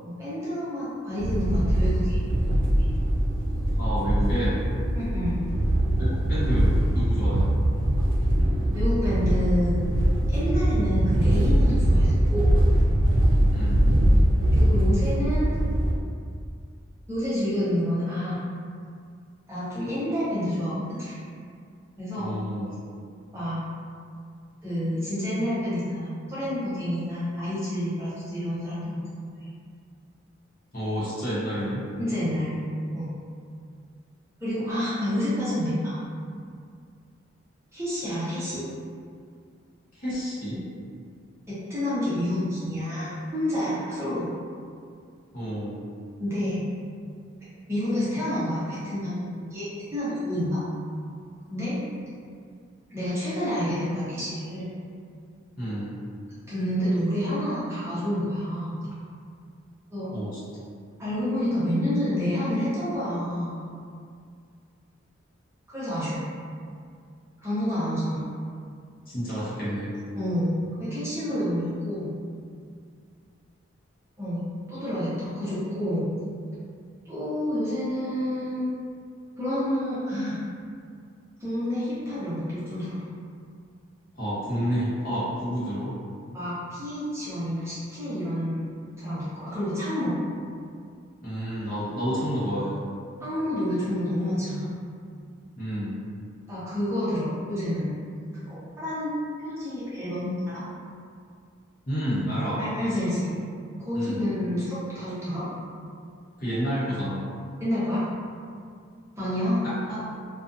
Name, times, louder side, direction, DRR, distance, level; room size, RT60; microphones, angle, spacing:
voice 1, 0.0-2.2 4.9-5.4 8.7-9.9 10.3-12.5 14.5-15.6 17.1-18.4 19.5-21.1 22.0-22.4 23.3-23.6 24.6-29.0 32.0-32.5 32.9-33.1 34.4-35.9 37.7-38.7 41.7-44.2 46.2-46.6 47.7-50.6 51.5-51.8 52.9-54.7 56.5-58.7 59.9-60.1 61.0-63.6 65.7-66.3 67.4-68.2 70.2-72.1 74.2-74.4 74.7-76.1 77.1-78.7 79.4-80.4 81.4-83.0 86.3-88.7 89.0-90.2 93.2-94.7 96.5-97.9 98.5-99.1 99.4-100.6 102.6-103.3 103.8-105.5 107.6-108.1 109.2-109.6, equal, 15° right, -12 dB, 0.7 m, -28 dB
sound 1, 1.2-15.9, right 1 dB, 65° right, 0.4 m, -22 dB
voice 2, 3.8-4.6 6.0-7.5 13.5-13.9 22.2-22.8 30.7-31.9 39.9-40.6 45.3-45.8 55.6-55.9 60.1-60.3 69.1-69.9 84.2-85.9 91.2-92.8 95.6-96.0 101.9-102.6 103.9-104.3 106.4-107.3 109.6-110.0, equal, 45° left, -10 dB, 0.8 m, -30 dB
2.5 x 2.3 x 2.5 m, 2.2 s
head